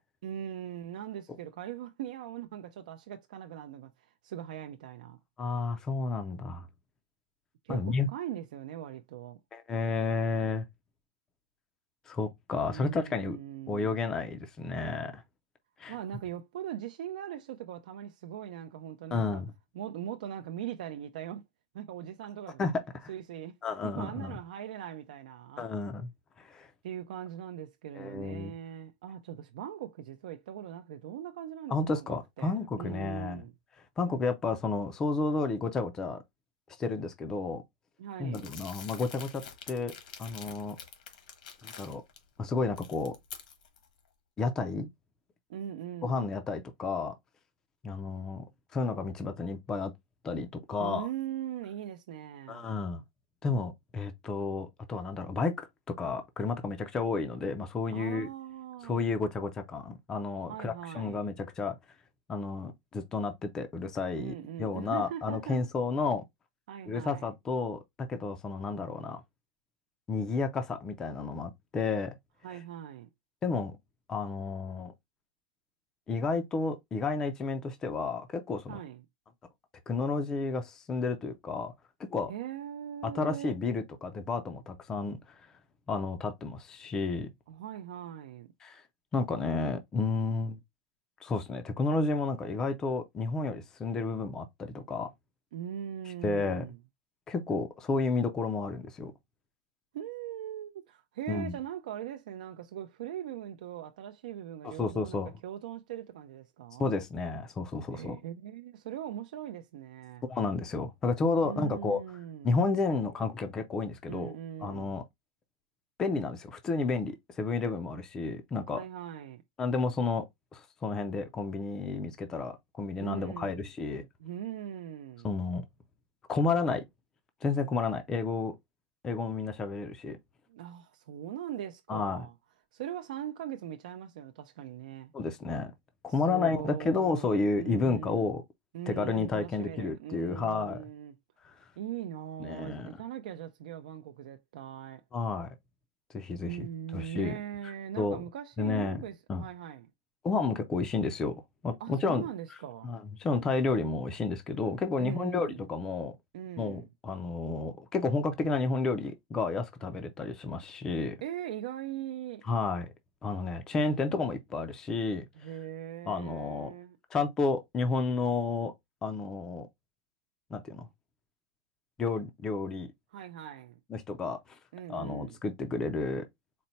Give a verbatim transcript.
うーん、なんですけど、カリフォルニアはなんかちょっと足がつかなくなるのがすぐ早いみたいな。ああ、そうなんだ。まあ、結構に、深いんですよね、割と。えー、そっか。うーそれ確かに泳ん。げないですね。まあなんかよっぽど自信がある人とかはたまにすごいなんか本当なんかうん。もっともっとなんかミリタリーにいたよ。なんかおじさんとかがスイスイ、うんうもうあんなのはんうん入れないみたいな。うん。うん。っていう感じなんですけえれどー、ね。あ、ちょっと私バンコク実は行ったことなくて、どんな感じなんあ、ですか、バンコクっ本当ですか。バンて。うコクね。ん。バンコクやっぱその想像通りごちゃごちゃしてるんですけど、なんだろはい。うな。まあごちゃごちゃって、あのーなんだろう。まあ、すごいなんかこう、屋台うんご飯の屋台とか、あのーそういうのが道端にいっぱいあったりとうん。か、うーん、いいですうね。ん。でも、えっと、あとはなんだろう、バイクとか車とかめちゃくちゃ多いので、まあそういう、そういうあごちゃごちゃ感、あの、あ、はいクラクションがはい。めちゃくちゃ、あの、ずっと鳴っててうるさうんいような、あの、喧うん。騒のはいうるささはい。と、だけど、そのなんだろうな、賑やかさみたいなのもあって、はいはい。でも、あの意外と、意外な一面としては、結構その、はい。なんだろう、テクノロジーが進んでるというか、結へ構新しいえ。ビルとかデパートもたくさん、あの、建ってますし、はいはい。なんかね、うーん、そうですね、テクノロジーもなんか意外と日本より進んでる部分もあったりとかうーして、ん。結構そういう見どころもあるんですよ。うーん。へえ、じゃあうん。なんかあれですね、なんかすごい古い部分と新しい部分が両そうそう方なんかそう。共存してるって感じですそうか？ですね。そうそうそうそう。へえ、それは面白いですね。そうなんですよ。だからちょううーどなんかこう、日ん。本人の観光客結構多いんですけうんど、あうん。の、便利なんですよ。普通に便利。セブンイレブンもあるし、なんか、はいはい。なんでもその、その辺でコンビニ見つけたら、コンビニうで何でも買えるん。し、うーん。その、困らない。全然困らない。英語、英語もみんな喋れるし。ああ、そうなんですはい。か。それはさんかげつもいちゃいますよね、確かにね。そうですね。困らないんだけど、そうそう、ういう異文化ん。を手軽にうんうん、体験でき楽しめる。うるっていう、はん。いいない。あ。行ねかなきゃ、じゃあ次はバンコク絶対。はい。ぜひぜひ行ってほしうん、い。ねえ、なんかそう。で昔よくね、うん。はいはい。ご飯も結構美味しいんですよ。まあ、あ、もちろん、そうなんですか。はい、もちろんタイ料理も美味しいんですけど、結構う日本料理とんかも、うん。うもう、ん。あのー結構本格的な日本料理が安く食べれたりしますし、えー、意外。はい。あのね、チェーン店とかもいっぱいあるし、へあのーえ。ちゃんと日本の、あのーなんていうの、料理、料理はいはい。の人が、うんあの、うん。作ってくれる、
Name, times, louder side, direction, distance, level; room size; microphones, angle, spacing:
voice 1, 0.2-3.9 4.2-5.2 7.6-9.4 12.7-13.9 15.9-19.4 19.7-21.4 21.7-22.6 23.1-23.6 23.8-25.7 26.8-32.1 32.4-33.5 38.0-38.5 45.5-46.3 50.8-52.7 57.9-59.0 60.5-61.2 64.1-65.6 66.7-67.3 72.4-73.1 78.7-79.0 82.3-83.5 87.5-88.5 95.5-96.8 99.9-106.9 107.9-110.2 111.4-112.6 114.1-114.9 118.7-119.4 123.0-123.6 124.2-125.3 130.5-132.3 132.7-135.1 136.2-138.3 138.7-141.2 141.8-145.0 146.4-149.9 151.8-152.9 155.0-155.6 156.3-156.9 161.2-162.5 165.4-167.0 173.1-173.8 174.7-175.4, right 10 dB, 75° right, 0.5 m, -40 dB
voice 2, 5.4-6.6 7.7-8.1 9.5-10.6 12.1-13.4 13.7-15.2 15.8-15.9 19.1-19.5 22.6-23.1 23.6-24.4 25.6-26.1 26.4-26.7 27.9-28.5 31.7-33.4 34.0-36.2 36.8-37.6 38.2-39.9 40.2-40.8 41.8-42.0 42.4-43.2 44.4-44.9 46.0-47.2 47.8-48.5 48.7-49.9 50.2-51.1 52.5-53.0 53.4-58.3 58.8-61.8 62.3-64.3 64.6-66.2 66.9-69.2 70.1-72.2 73.4-73.8 74.1-74.9 76.1-78.8 79.9-81.7 82.0-82.3 83.0-85.4 85.9-87.3 88.6-88.8 89.1-90.6 91.2-95.1 96.2-96.6 97.3-99.1 101.3-101.5 104.6-105.3 106.8-108.2 110.3-112.0 112.4-114.4 114.6-115.0 116.0-118.8 119.6-120.3 120.5-124.1 125.2-125.6 126.3-126.8 127.4-128.6 129.0-130.2 131.9-132.3 135.1-135.7 136.0-138.4 138.9-140.8 142.4-142.9 145.1-145.5 146.1-146.7 146.9-147.4 148.0-148.2 148.6-149.0 149.3-149.4 150.2-151.3 151.6-152.2 152.8-156.1 156.6-161.2 162.5-162.9 163.2-165.3 166.1-166.7 167.1-168.7 169.0-169.7 170.5-170.9 172.0-172.9 173.9-174.4 174.9-176.3, left 4 dB, 15° left, 0.4 m, -31 dB
Crumpling crinkling, 38.3-42.2 42.6-43.9, left 7 dB, 80° left, 1.2 m, -47 dB
4.3 x 2.1 x 4.0 m
supercardioid pair, 180°, 4 cm